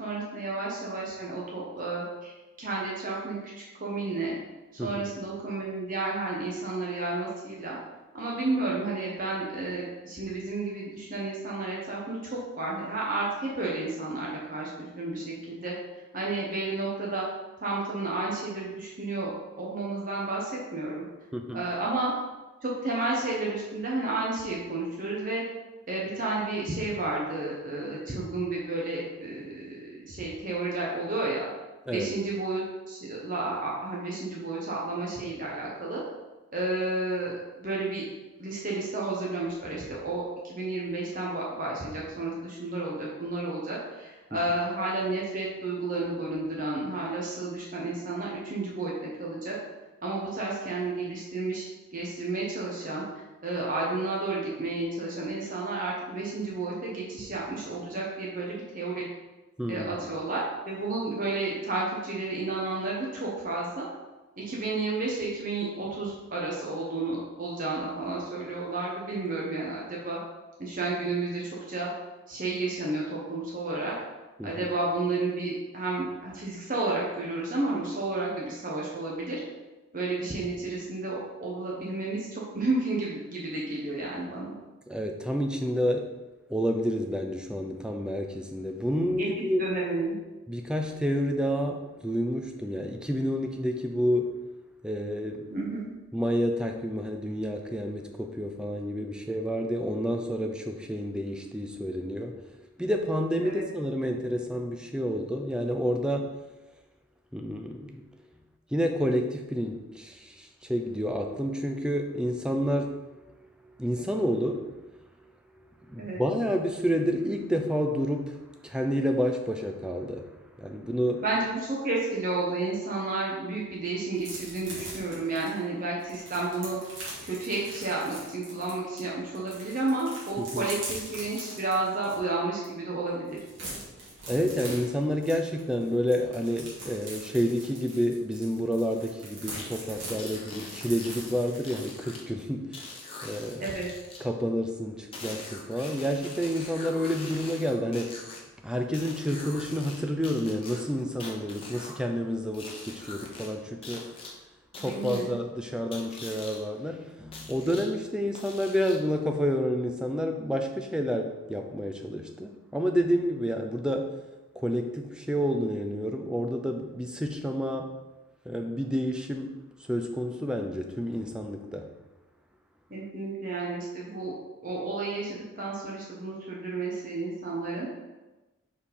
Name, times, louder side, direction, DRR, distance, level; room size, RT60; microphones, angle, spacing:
voice 1, 0.0-2.3 2.6-4.4 4.8-7.8 8.1-15.7 16.1-17.2 17.6-19.3 19.6-21.0 21.5-22.1 22.6-25.4 25.9-31.5 31.9-36.0 36.5-38.1 38.4-49.6 50.0-51.6 51.9-53.0 53.4-59.1 59.7-63.8 64.4-70.2 70.6-71.9 72.3-73.9 74.4-79.4 79.9-84.5 89.1-89.3 89.6-90.1 95.5-95.9 103.4-103.6 116.0-116.2 121.2-126.8 127.2-133.4 143.6-143.9 154.7-155.3 172.9-174.4 174.6-177.8, right 2 dB, 40° right, -4 dB, 1.1 m, -31 dB
voice 2, 4.8-5.1 21.3-21.6 31.9-32.1 44.3-44.4 59.6-59.9 74.4-74.7 84.9-86.1 86.5-89.7 90.5-94.5 94.8-95.5 96.1-102.5 102.8-106.4 107.3-108.0 108.7-113.5 113.8-114.8 115.8-121.2 130.4-130.7 134.3-142.9 143.2-143.7 144.2-148.3 148.6-154.2 154.8-164.2 164.6-167.9 168.5-171.9, equal, 5° right, 3 dB, 0.5 m, -29 dB
Plastic packet crumpling, 124.2-129.0 129.3-132.2 132.6-132.7 133.0-141.9, right 2 dB, 70° right, 2.2 m, -41 dB
sound 1, 139.5-139.7 140.2-142.2 142.7-144.2 145.1-148.4 148.9-150.0 150.2-152.0 152.5-153.5 153.8-154.3 154.7-155.2 155.9-156.6 157.3-157.9 158.3-159.1, left 3 dB, 25° left, 0.9 m, -43 dB
5.0 x 4.3 x 5.3 m, 1.1 s
head